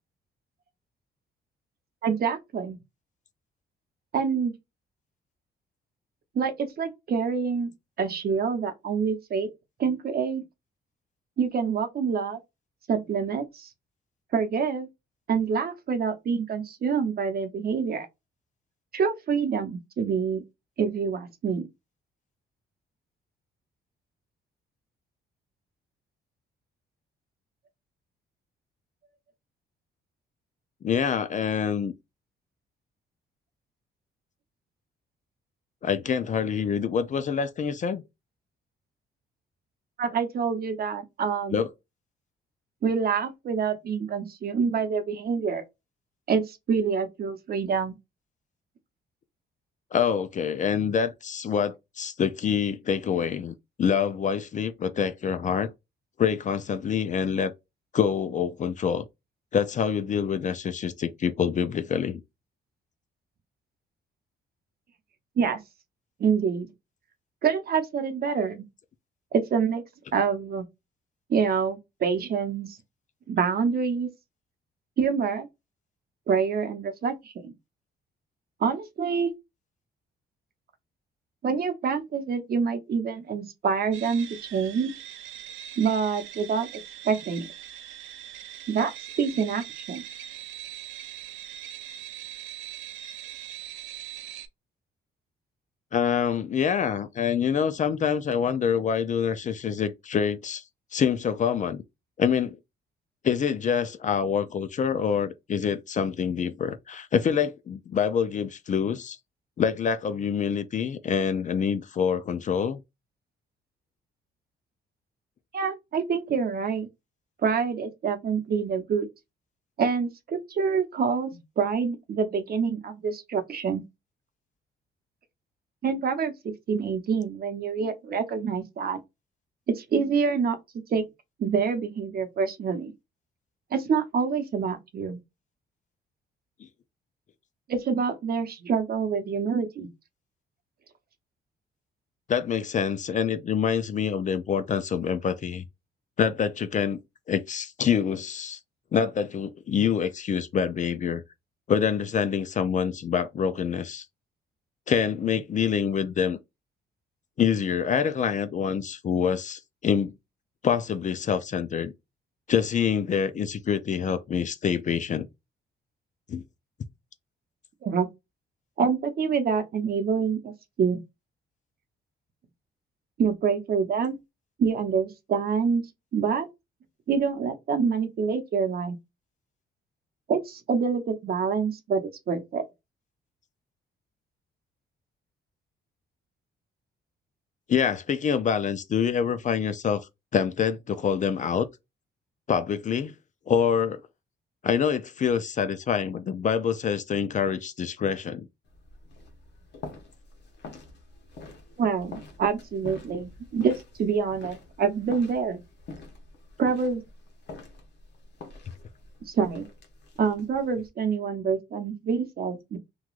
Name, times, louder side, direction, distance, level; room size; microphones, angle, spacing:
voice 1, 2.0-2.8 4.1-4.5 6.3-7.7 8.0-9.5 9.8-10.4 11.4-12.4 12.9-13.7 14.3-14.9 15.3-18.1 18.9-20.4 20.8-21.7 40.0-41.6 42.8-45.6 46.3-48.0 65.4-65.6 66.2-66.7 67.4-68.7 69.3-69.8 70.1-70.6 71.3-72.8 73.3-74.1 75.0-75.5 76.3-77.5 78.6-79.3 81.4-84.9 85.8-86.7 87.0-87.5 88.7-88.9 89.2-90.0 115.5-116.9 117.4-119.1 119.8-123.8 125.8-126.3 126.7-129.0 129.7-130.6 130.9-131.0 131.4-132.9 133.7-135.2 137.7-139.9 167.8-168.1 168.8-170.5 170.8-171.0 173.2-174.2 174.6-175.8 176.1-176.5 177.1-179.0 180.3-182.6 201.8-205.6 206.6-207.0 209.3-209.7 210.2-212.8, right 6 dB, 50° right, 0.7 m, -26 dB
voice 2, 30.8-31.9 35.8-38.0 41.5-41.7 49.9-55.7 56.2-57.5 57.9-59.1 59.5-62.2 95.9-100.6 100.9-101.8 102.2-102.6 103.2-109.2 109.6-112.8 136.6-136.7 142.3-145.6 146.2-147.0 147.3-148.6 148.9-151.2 151.7-154.1 154.9-156.4 157.4-160.1 160.6-161.9 162.5-165.3 166.3-166.4 187.7-191.7 192.5-193.1 193.5-194.0 194.6-198.5, left 7 dB, 40° left, 0.4 m, -26 dB
sound 1, 83.9-94.5, right 11 dB, 85° right, 0.4 m, -41 dB
sound 2, 198.7-210.9, left 3 dB, 60° left, 0.9 m, -46 dB
3.0 x 2.3 x 2.4 m
cardioid pair, 90°, 20 cm